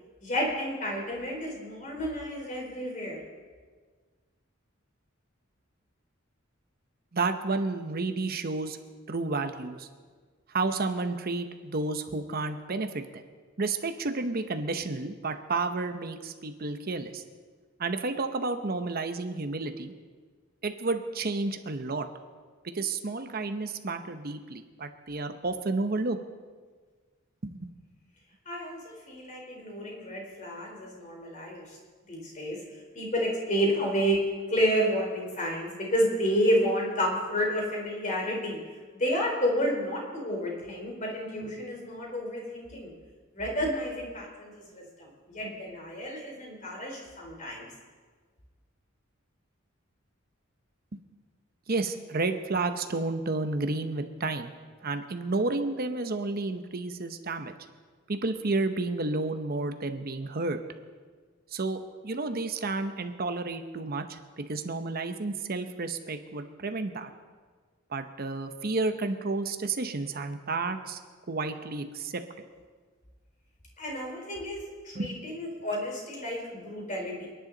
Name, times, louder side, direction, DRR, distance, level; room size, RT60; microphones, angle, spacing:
voice 1, 0.2-3.2 28.5-31.7 32.1-32.6 32.9-34.2 34.5-38.6 39.0-42.9 43.3-47.7 73.8-74.6 74.8-77.3, equal, 40° left, -1 dB, 3.9 m, -30 dB
voice 2, 7.1-8.8 9.1-9.9 10.5-13.2 13.6-17.2 17.8-19.9 20.6-22.1 22.7-26.2 27.5-27.7 51.7-54.5 54.8-57.5 58.1-60.6 61.5-67.1 67.9-71.0 71.3-72.2 74.9-75.2, right 3 dB, 50° right, 8 dB, 0.8 m, -31 dB
28.5 x 10.5 x 3.9 m, 1.5 s
head